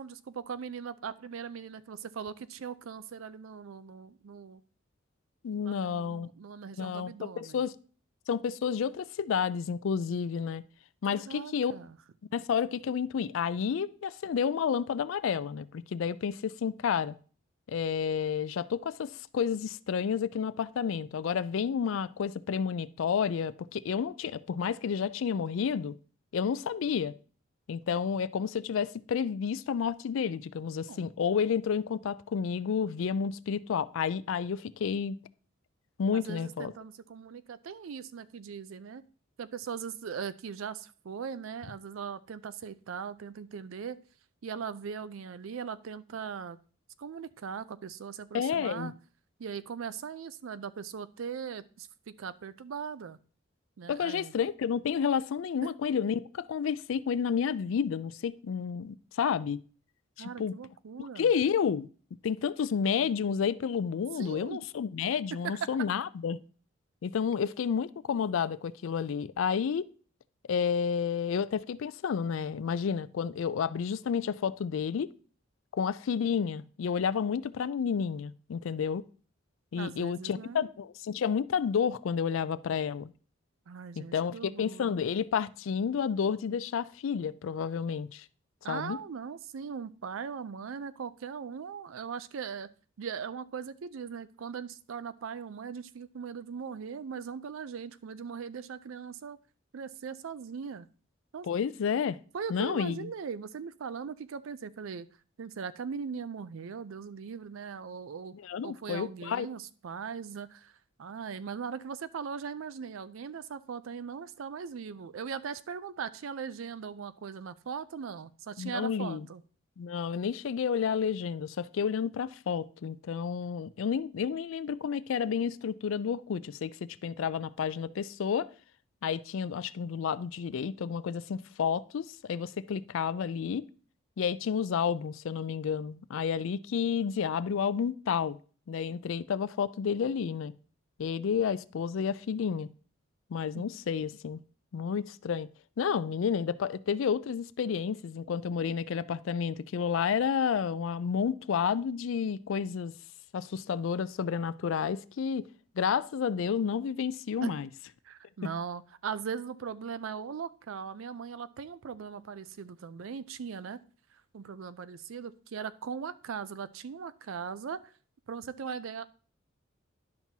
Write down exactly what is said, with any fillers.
desculpa, com a menina, a primeira menina que você falou que tinha o câncer ali no, no, no, no- lá no- Não, no- na região do não. São abdômen. pessoas, são pessoas de outras cidades, inclusive, né? Mas o que que eu, Caraca. nessa hora, o que que eu intuí? Aí me acendeu uma lâmpada amarela, né? Porque daí eu pensei assim, cara, é, já tô com essas coisas estranhas aqui no apartamento. Agora vem uma coisa premonitória, porque eu não tinha, por mais que ele já tinha morrido, eu não sabia. Então é como se eu tivesse previsto a morte dele, digamos assim. Ou ele entrou em contato comigo via mundo espiritual. Aí, aí eu fiquei Às muito vezes nervosa. tentando se comunicar. Tem isso, né, que dizem, né? Que a pessoa, às vezes, eh, que já se foi, né? Às vezes ela tenta aceitar, ela tenta entender, e ela vê alguém ali, ela tenta se comunicar com a pessoa, se É, aproximar, e aí começa isso, né? Da pessoa ter, ficar perturbada, só né? que eu achei Aí, estranho, porque eu não tenho relação nenhuma com ele, eu nem nunca conversei com ele na minha vida, não sei, hum, sabe? cara, que Tipo, por que loucura. eu? Tem tantos médiums aí pelo mundo, eu não Sim, sou médium, eu não sou nada. Então, eu fiquei muito incomodada com aquilo ali. Aí, é, eu até fiquei pensando, né? Imagina, quando eu abri justamente a foto dele com a filhinha, e eu olhava muito para a menininha, entendeu? E às eu vezes, tinha muita, né? sentia muita dor quando eu olhava para ela. Ai, gente, Então, eu que fiquei pensando, horror. ele partindo a dor de deixar a filha, provavelmente, Ah, sabe? não, sim, um pai, uma mãe, né? Qualquer um, eu acho que é, é uma coisa que diz, né? Que quando a gente se torna pai ou mãe, a gente fica com medo de morrer, mas não pela gente, com medo de morrer e deixar a criança crescer sozinha. Então, Pois é. foi o que eu Não, e imaginei. Você me falando, o que que eu pensei? Falei, gente, será que a menininha morreu? Deus livre, né? Ou, ou, ou não, foi foi o alguém, pai. os pais? ah, Ai, mas na hora que você falou, eu já imaginei. Alguém dessa foto aí não está mais vivo. Eu ia até te perguntar, tinha legenda, alguma coisa na foto? Não, só tinha Não era li. foto. Não, eu nem cheguei a olhar a legenda, eu só fiquei olhando para a foto. Então, eu nem, eu nem lembro como é que era bem a estrutura do Orkut. Eu sei que você tipo entrava na página da pessoa, aí tinha, acho que do lado direito, alguma coisa assim, fotos, aí você clicava ali e aí tinha os álbuns, se eu não me engano. Aí ali que dizia, abre o álbum tal. Daí entrei e tava a foto dele ali, né? Ele, a esposa e a filhinha. Mas não sei, assim, muito estranho. Não, menina, ainda pa- teve outras experiências enquanto eu morei naquele apartamento. Aquilo lá era um amontoado de coisas assustadoras, sobrenaturais que, graças a Deus, não vivencio mais. Não, às vezes o problema é o local. A minha mãe, ela tem um problema parecido também, tinha, né? Um problema parecido, que era com a casa. Ela tinha uma casa, para você ter uma ideia,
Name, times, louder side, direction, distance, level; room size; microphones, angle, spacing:
voice 1, 0.0-4.6 5.6-7.6 11.1-12.0 30.9-31.1 36.1-39.0 39.4-44.0 44.4-46.6 47.0-48.9 49.4-53.2 53.8-54.3 55.6-55.7 60.2-61.3 64.2-64.6 65.4-65.6 79.8-80.7 83.7-85.1 88.6-92.7 93.0-99.4 99.7-100.9 101.3-101.5 102.3-105.1 105.4-108.3 108.6-110.7 111.0-119.4 143.6-143.7 157.4-157.6 158.0-163.8 164.3-167.9 168.3-169.0, right 6 dB, 80° right, 0.4 m, -39 dB
voice 2, 5.4-6.3 6.8-7.7 8.3-10.6 11.0-11.7 12.3-17.2 17.7-26.0 26.3-27.1 27.7-35.2 36.0-36.7 48.3-48.9 53.9-59.6 60.2-60.5 61.0-61.9 62.2-66.4 67.0-69.9 70.5-75.1 75.7-79.1 79.7-83.1 84.0-88.2 88.7-89.0 101.5-102.2 102.5-103.1 108.4-109.5 118.6-119.3 119.8-126.8 127.0-128.5 129.0-133.7 134.2-138.4 138.7-140.5 141.0-142.7 143.3-144.4 144.7-145.5 145.8-152.9 153.3-155.5 155.8-157.7, left 7 dB, 75° left, 0.4 m, -30 dB
10.5 x 5.9 x 2.8 m
head